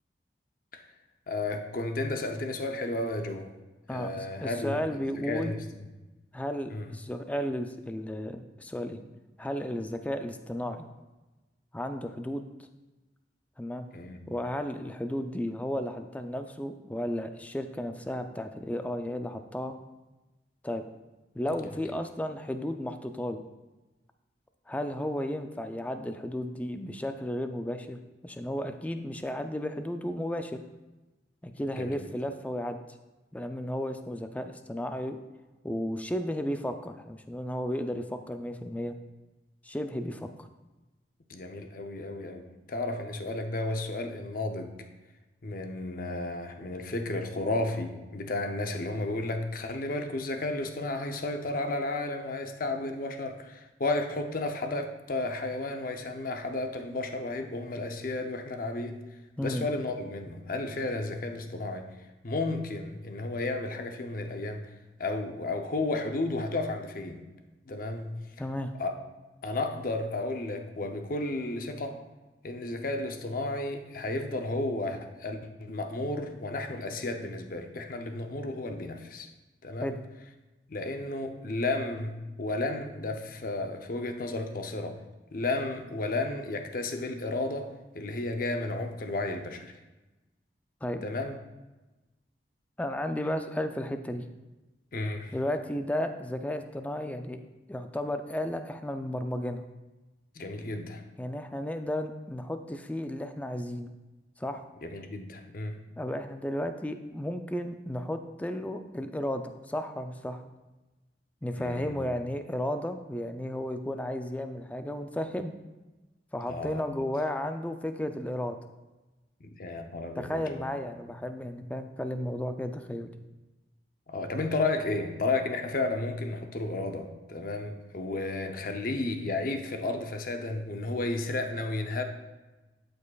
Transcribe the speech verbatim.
آه كنت انت سألتني سؤال حلو قوي يا جو. اه آه هل السؤال الذكاء بيقول، الاصطناعي هل مم. السؤال ال- السؤال ايه، هل الذكاء الاصطناعي عنده حدود؟ تمام. مم. وهل الحدود دي هو اللي حطها لنفسه ولا الشركة نفسها بتاعت ال إيه آي هي اللي حطها؟ طيب، لو في جميل. أصلا حدود محطوطة له، هل هو ينفع يعدي الحدود دي بشكل غير مباشر؟ عشان هو أكيد مش هيعدي بحدوده مباشر، أكيد هيلف جميل. لفة ويعدي. بلام إن هو اسمه ذكاء اصطناعي وشبه بيفكر، احنا مش هنقول إن هو بيقدر يفكر مية في المية، شبه بيفكر. جميل قوي قوي قوي. تعرف ان سؤالك ده هو السؤال الناضج من آه من الفكر الخرافي بتاع الناس اللي هم بيقول لك خلي بالكوا الذكاء الاصطناعي هيسيطر على العالم وهيستعبد البشر وهيحطنا في حدائق حيوان وهيسميها حدائق البشر وهيبقوا هم الاسياد واحنا العبيد. ده السؤال مم. الناضج منه، هل فعلا الذكاء الاصطناعي ممكن ان هو يعمل حاجه في يوم من الايام، او او هو حدوده هتقف عند فين؟ تمام. تمام. أ- أنا أقدر أقول لك وبكل ثقة إن الذكاء الاصطناعي هيفضل هو المأمور ونحن الأسياد بالنسبة له، إحنا اللي بنأمره وهو اللي بينفذ. تمام. حلو. لأنه لم ولن، ده في في وجهة نظري القاصرة، لم ولن يكتسب الإرادة اللي هي جاية من عمق الوعي البشري. طيب، تمام. أنا عندي بقى سؤال في الحتة دي. مم. دلوقتي ده ذكاء اصطناعي يعني يعتبر آلة احنا مبرمجينها، جميل جدا. يعني احنا نقدر نحط فيه اللي احنا عايزينه، صح؟ جميل جدا. مم. طب احنا دلوقتي ممكن نحط له الإرادة، صح ولا مش صح؟ نفهمه مم. يعني ايه إرادة ويعني ايه هو يكون عايز يعمل حاجة ونفهمه، فحطينا آه. جواه عنده فكرة الإرادة. يا نهار أبيض يا تخيل جو. معايا، انا بحب يعني فاهم اتكلم موضوع كده تخيلي. اه طب انت رايك ايه؟ انت رايك ان احنا فعلا ممكن نحط له اراده، تمام، ونخليه يعيث في الارض فسادا وان هو يسرقنا وينهب؟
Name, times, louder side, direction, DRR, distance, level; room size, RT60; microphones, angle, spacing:
voice 1, 1.3-3.5 3.9-5.6 6.7-6.9 13.9-14.4 21.6-21.8 31.8-32.1 41.3-44.8 45.4-59.0 59.4-61.9 62.2-64.7 65.0-67.2 67.7-68.2 68.8-68.9 69.4-72.0 72.4-79.3 79.6-80.0 80.7-85.0 85.3-87.7 87.9-89.7 91.0-91.3 94.9-95.3 100.4-101.0 104.8-105.8 111.6-112.2 116.5-117.1 119.4-120.6 124.1-132.0, left 2 dB, 50° left, 5 dB, 0.6 m, -33 dB
voice 2, 3.9-5.5 6.3-9.0 9.4-10.9 11.7-12.4 13.6-13.9 14.3-19.8 20.6-20.8 21.3-23.4 24.7-30.6 31.4-32.8 33.3-35.2 35.6-38.9 39.6-40.3 59.4-59.7 68.4-68.7 79.8-80.0 90.8-91.0 92.8-94.3 95.3-97.4 97.7-99.6 101.2-103.9 104.4-104.6 106.0-110.4 111.4-115.6 116.3-118.6 120.2-123.1, left 1 dB, 10° left, 7 dB, 0.4 m, -33 dB
12.0 x 5.2 x 2.3 m, 1.1 s
head